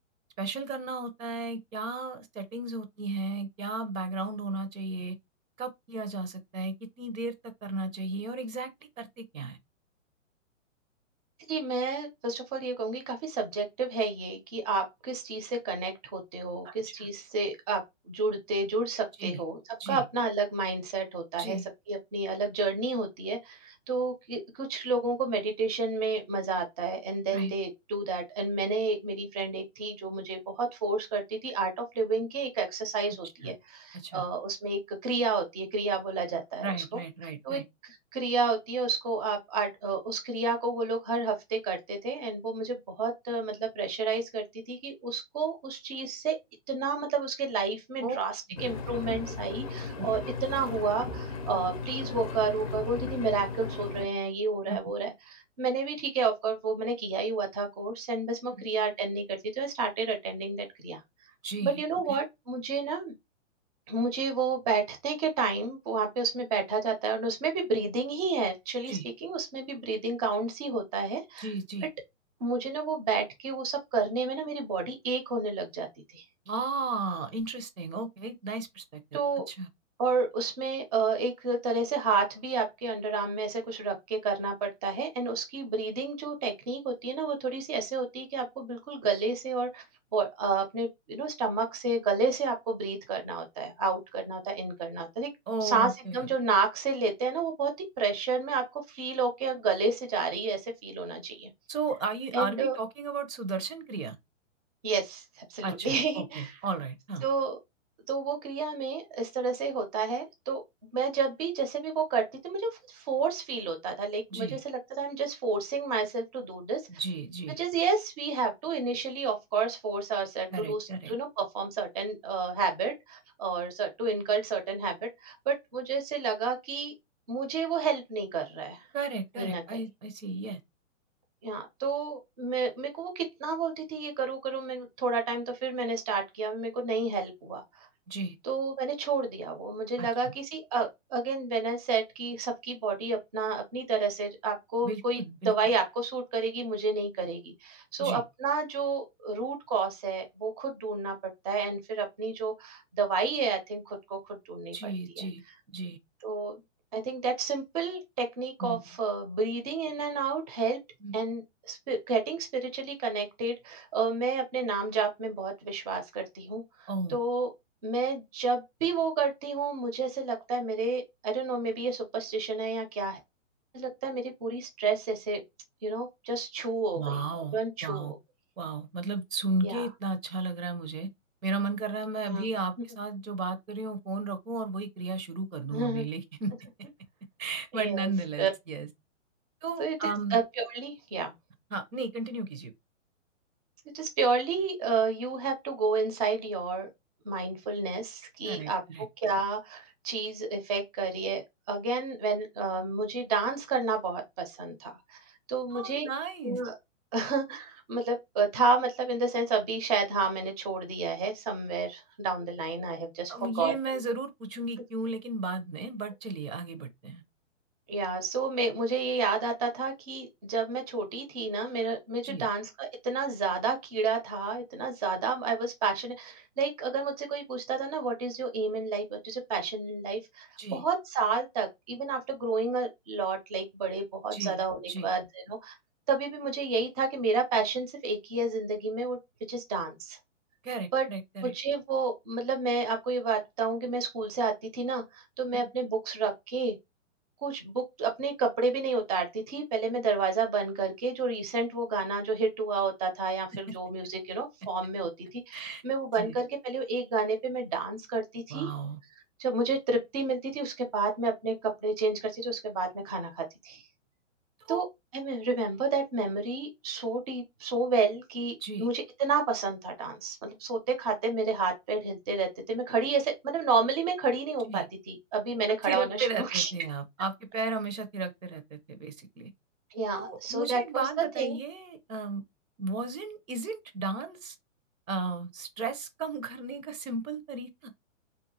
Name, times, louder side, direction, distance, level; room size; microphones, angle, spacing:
voice 1, 0.4-5.2 5.6-8.7 9.0-9.6 16.6-17.1 19.2-19.4 19.8-20.0 21.4-21.7 27.3-27.5 33.1-33.2 33.4-33.5 33.9-34.3 36.6-37.6 48.0-48.2 48.5-48.7 50.0-50.1 54.7-54.8 58.5-58.6 61.4-61.8 62.1-62.2 68.9-69.0 71.4-71.9 76.5-79.2 79.5-79.7 95.5-96.3 101.7-104.1 105.6-107.3 114.3-114.6 116.9-117.6 120.5-121.1 128.9-130.6 138.1-138.4 140.0-140.3 144.8-145.5 148.0-148.2 154.7-155.4 155.7-156.0 158.6-158.9 161.0-161.1 166.9-167.2 176.9-178.1 178.6-181.1 181.4-186.5 187.4-188.9 189.6-190.4 191.7-192.7 198.4-199.1 205.7-206.6 213.3-217.2 222.2-222.5 230.6-230.8 234.3-235.1 240.6-241.5 245.5-245.6 255.5-255.8 256.2-256.4 258.5-259.0 264.6-264.8 268.6-268.9 274.6-274.9 275.8-279.5 280.1-282.4 282.8-284.5 285.1-287.9, right 3 dB, 85° right, 0.9 m, -34 dB
voice 2, 11.5-19.6 19.9-21.6 21.9-37.0 37.4-46.4 46.7-48.3 48.6-61.0 61.6-63.1 63.9-71.5 72.4-75.9 76.1-76.2 79.1-79.5 80.0-89.8 90.1-95.3 95.6-101.5 102.3-102.8 104.8-106.5 107.2-107.6 108.1-110.6 110.9-117.0 117.6-126.9 127.3-128.8 129.4-129.8 131.4-137.9 138.4-154.7 155.2-155.3 156.2-156.6 156.9-160.8 161.1-167.5 167.8-173.2 173.7-175.4 175.8-177.2 177.5-178.1 179.6-179.9 182.3-182.5 185.7-186.1 187.7-188.1 188.4-188.5 189.8-191.3 193.9-196.9 197.2-198.8 199.2-205.2 205.5-206.1 206.4-206.7 207.1-213.7 217.9-235.7 236.1-239.2 239.5-240.2 240.9-241.1 241.4-246.8 247.4-258.7 259.4-263.8 264.7-264.9 265.1-276.7 279.9-281.6, right 4 dB, 30° right, 0.5 m, -30 dB
Engine, 48.6-54.1, left 4 dB, 30° left, 0.5 m, -36 dB
2.6 x 2.2 x 2.7 m
hypercardioid pair, 150°, 39 cm